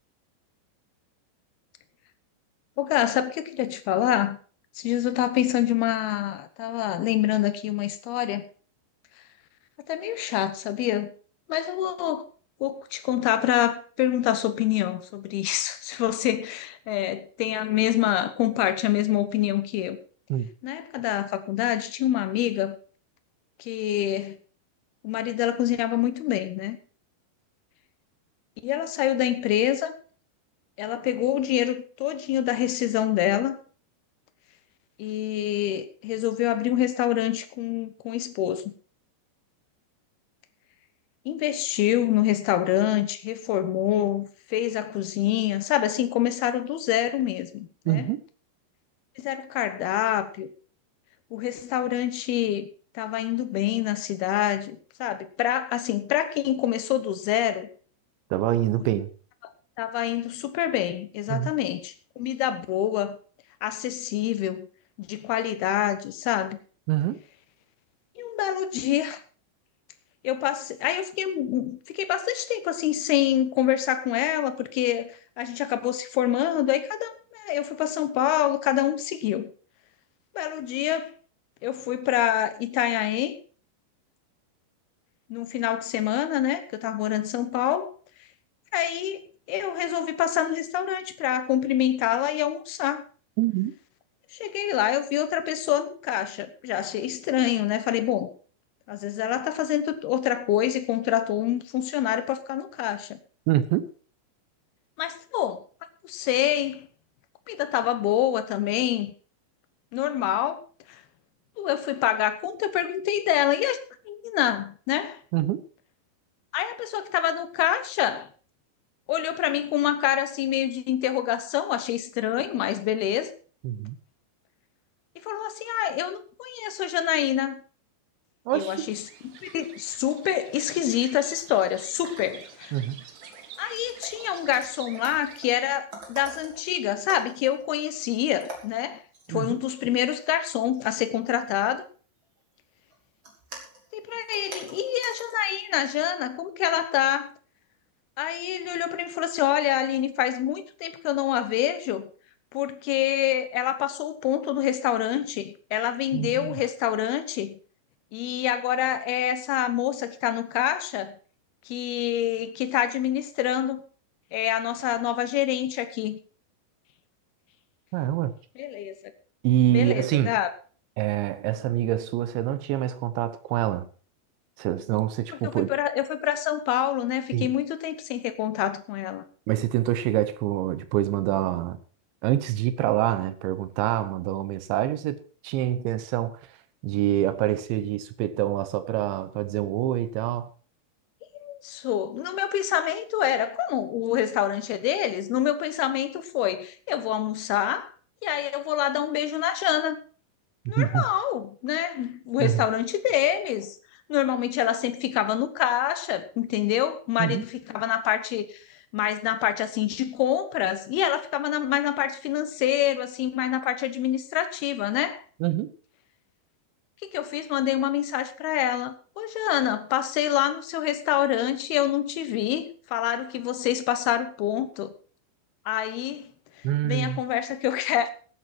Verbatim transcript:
Ô, Gá, sabe o que eu queria te falar? Esses dias eu tava pensando de uma. Tava lembrando aqui uma história, até meio chato, sabia? Mas eu vou, vou te contar para perguntar a sua opinião sobre isso. Se você é, tem a mesma, comparte a mesma opinião que eu. Hum. Na época da faculdade, tinha uma amiga que o marido dela cozinhava muito bem, né? E ela saiu da empresa, ela pegou o dinheiro todinho da rescisão dela e resolveu abrir um restaurante com, com o esposo. Investiu no restaurante, reformou, fez a cozinha, sabe assim, começaram do zero mesmo, né? Uhum. Fizeram cardápio, o restaurante estava indo bem na cidade, sabe? Para assim, para quem começou do zero, Tava indo bem. estava indo super bem, Uhum. exatamente. Comida boa, acessível, de qualidade, sabe? Uhum. E um belo dia eu passei, aí eu fiquei, fiquei bastante tempo assim sem conversar com ela, porque a gente acabou se formando, aí cada um, né, eu fui para São Paulo, cada um seguiu. Um belo dia eu fui para Itanhaém, num final de semana, né, que eu estava morando em São Paulo. Aí eu resolvi passar no restaurante para cumprimentá-la e almoçar. Uhum. Cheguei lá, eu vi outra pessoa no caixa. Já achei estranho, né? Falei, bom, às vezes ela tá fazendo outra coisa e contratou um funcionário para ficar no caixa. Uhum. Mas, bom, almocei, a comida tava boa também, normal. Eu fui pagar a conta, eu perguntei dela, e a menina, né? Uhum. Aí a pessoa que tava no caixa olhou para mim com uma cara assim, meio de interrogação, achei estranho, mas beleza. Uhum. E falou assim: Ah, eu não conheço a Janaína. Eu Oxi. achei super, super esquisita essa história, super. Uhum. E tinha um garçom lá que era das antigas, sabe? Que eu conhecia, né? Foi um Uhum. dos primeiros garçons a ser contratado. E pra ele, e a Janaína, a Jana, como que ela tá? Aí ele olhou para mim e falou assim: Olha, Aline, faz muito tempo que eu não a vejo, porque ela passou o ponto do restaurante, ela vendeu o Uhum. restaurante e agora é essa moça que está no caixa que que está administrando, é a nossa nova gerente aqui. Caramba. Beleza, E beleza, assim, Gabi. é, essa amiga sua, você não tinha mais contato com ela? Você- Senão você, Porque tipo, eu fui pô- para eu fui para São Paulo, né? Fiquei sim. muito tempo sem ter contato com ela. Mas você tentou chegar, tipo, depois mandar. Antes de ir pra lá, né? Perguntar, mandar uma mensagem, ou você tinha a intenção de aparecer de supetão lá só pra, pra dizer um oi e tal? Isso. No meu pensamento era, como o restaurante é deles, no meu pensamento foi, eu vou almoçar e aí eu vou lá dar um beijo na Jana. Normal, né? O Uhum. restaurante deles. Normalmente ela sempre ficava no caixa, entendeu? O marido Uhum. ficava na parte mais na parte assim de compras e ela ficava na- mais na parte financeira, assim, mais na parte administrativa, né? Uhum. O que que eu fiz? Mandei uma mensagem para ela. Ô, Jana, passei lá no seu restaurante e eu não te vi. Falaram que vocês passaram o ponto. Aí vem a Hum. conversa que eu quero.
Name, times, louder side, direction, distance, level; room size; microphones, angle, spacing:
voice 1, 2.8-4.4 4.8-8.4 9.9-11.1 11.5-12.2 12.6-20.0 20.6-22.8 23.6-24.4 25.0-26.8 28.6-30.0 30.8-33.6 35.0-38.7 41.3-48.1 49.2-50.5 51.3-52.7 52.9-57.7 59.8-63.2 63.6-64.7 65.0-66.6 68.2-69.2 70.2-79.5 80.3-81.1 81.6-83.4 85.3-87.9 88.7-93.0 94.3-98.3 98.9-103.2 105.0-105.6 106.0-106.9 107.5-109.1 109.9-110.6 110.9-111.0 111.6-113.8 114.1-115.2 116.5-118.3 119.1-123.3 125.2-127.6 128.5-132.7 133.6-139.0 139.3-141.8 143.9-147.3 148.2-152.1 152.5-157.5 158.1-161.1 161.7-163.8 164.3-166.2 168.6-169.1 169.7-170.5 175.4-179.2 191.3-197.9 198.2-200.0 200.7-203.8 204.1-215.2 217.0-224.9 225.7-226.3 226.8-228.1, left 12 dB, 70° left, 2.8 m, -26 dB
voice 2, 47.9-48.2 58.3-59.1 61.3-61.5 66.9-67.2 93.4-93.7 103.5-103.9 115.3-115.6 123.6-124.0 128.5-128.9 132.7-133.0 139.3-139.6 156.1-156.6 167.9-168.3 169.4-170.3 171.0-173.9 174.6-175.7 177.3-177.5 179.5-181.8 182.2-185.2 185.4-186.4 186.8-190.5 200.7-201.0 202.4-202.6 207.2-207.4 215.4-215.7 226.6-227.2, right 13 dB, 85° right, 3.3 m, -25 dB
sound 1, 129.0-135.8, right 8 dB, 65° right, 2.0 m, -48 dB
sound 2, 130.9-131.6 131.9-132.6 133.0-135.6 135.9-136.7 137.1-137.6 137.9-138.9 139.1-139.4 142.2-142.4 142.9-145.4 145.8-145.9, right 1 dB, 30° right, 3.4 m, -44 dB
15.5 x 10.0 x 4.5 m
omnidirectional pair, 5.1 m